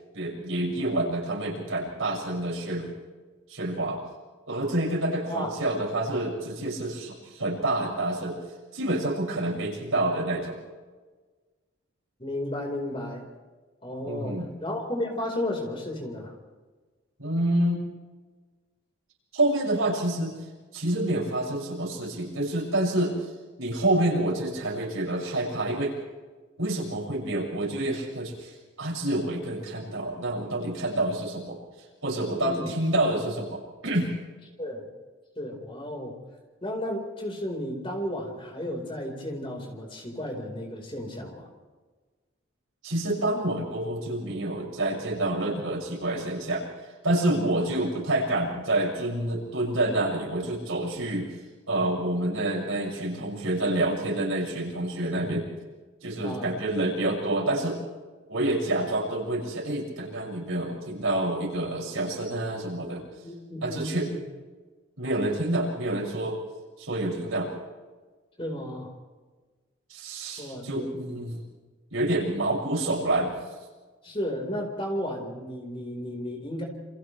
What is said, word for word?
也也夜晚呢，他们也不敢大声的喧喧哗，而这一个那个狂笑呢，它是直接是很大很大声，基本上不可能没听到的那种。明白明白，哦，嗯然后后面发生了什么事情呢？嗯，后面的话其实其实没有发生什么事情，但是但是你后面我就才会觉得害怕，因为为什么会没有？我就会会去啊，只有我一个人看到，那我到底看到的是什么，或者我到底听到的是什么？是是，哇哦，那那就是你当晚还有再见到什么奇怪的那个现象吗？其实当晚过后就没有再见到任何奇怪现象，但是我就不太敢再蹲蹲在那里，我就走去呃我们的那一群同学在聊天的那一群同学那边，就是感觉人比较多，但是我也假装的问一下，哎，刚刚有没有听到一个笑声啊什么的，但是却没有人听到，没有人说说有听到，是吗？哇，就嗯有点毛骨悚然。是，那当晚你你你你应该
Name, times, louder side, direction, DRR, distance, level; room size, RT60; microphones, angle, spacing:
voice 1, 0.1-2.9 3.5-4.0 4.5-8.4 8.7-10.6 14.0-14.5 17.2-17.9 19.3-20.4 20.7-23.2 23.6-25.9 26.6-31.6 32.0-34.1 42.8-46.7 47.0-51.3 51.7-55.5 56.0-57.8 58.3-63.1 63.6-64.1 65.0-66.4 66.8-67.5 69.9-71.4 71.9-73.3, right 1 dB, 80° right, -3 dB, 7.0 m, -28 dB
voice 2, 12.2-13.2 13.8-16.3 32.4-32.7 34.6-34.9 35.3-36.2 36.6-41.5 47.5-47.7 56.2-56.6 63.2-64.1 68.4-68.9 70.4-70.9 74.0-76.6, left 1 dB, 25° left, 1 dB, 4.8 m, -33 dB
29.0 x 27.0 x 3.4 m, 1.3 s
head